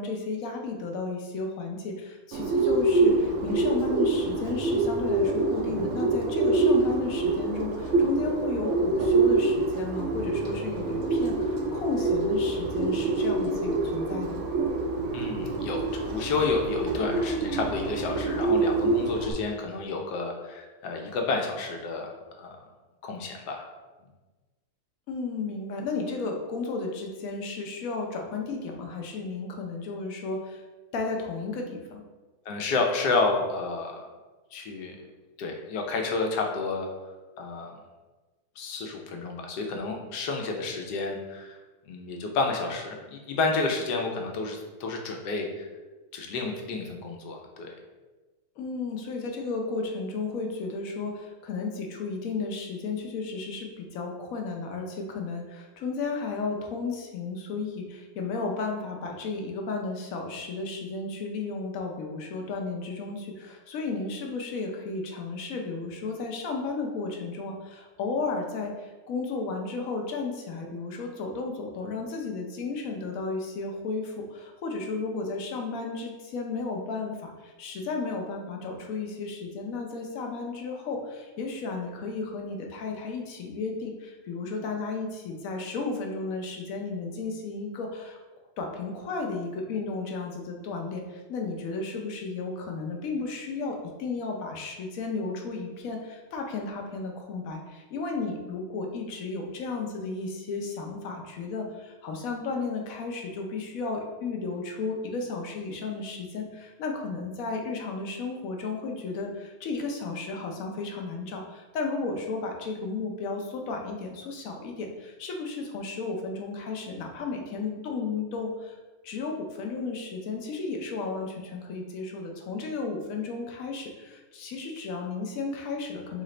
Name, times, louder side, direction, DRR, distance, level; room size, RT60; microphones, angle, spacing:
voice 1, 0.0-14.5 25.1-30.6 30.9-32.0 48.6-88.2 88.6-118.8 119.0-126.2, left 4 dB, 65° left, 2 dB, 1.0 m, -33 dB
Bird, 2.3-19.3, right 3 dB, 65° right, 0.7 m, -26 dB
voice 2, 15.1-22.6 23.0-23.7 32.5-34.0 34.5-35.0 35.4-36.9 37.4-37.7 38.6-41.6 41.9-45.7 46.1-47.7, left 3 dB, 85° left, 2 dB, 1.3 m, -30 dB
3.9 x 3.8 x 3.2 m, 1.2 s
omnidirectional pair, 1.7 m